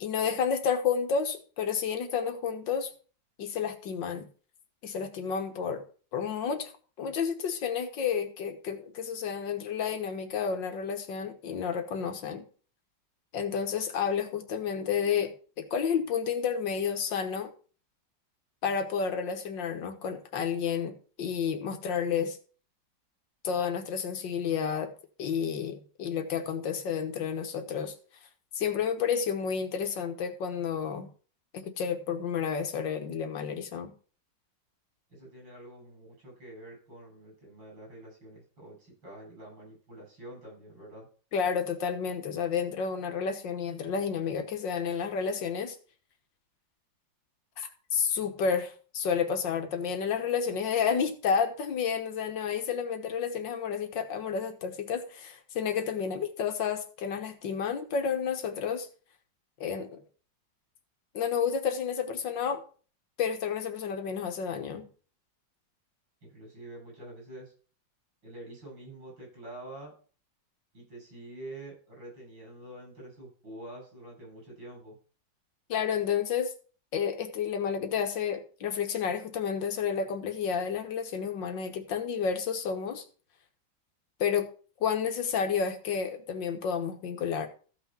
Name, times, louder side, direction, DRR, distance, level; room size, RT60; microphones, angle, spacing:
voice 1, 0.0-2.9 3.4-4.3 4.8-5.8 6.1-6.7 7.0-12.4 13.3-17.5 18.6-22.4 23.4-24.9 25.2-27.9 28.6-31.1 31.5-33.9 41.3-45.8 47.6-58.9 59.6-60.0 61.1-62.6 63.2-64.8 75.7-76.5 76.9-83.0 84.2-84.5 84.8-87.5, left 7 dB, 80° left, 7 dB, 1.9 m, -30 dB
voice 2, 35.1-41.1 66.2-67.5 68.2-69.9 70.7-75.0, right 1 dB, 90° right, -2 dB, 7.6 m, -46 dB
14.5 x 5.9 x 4.3 m, 0.40 s
omnidirectional pair, 2.0 m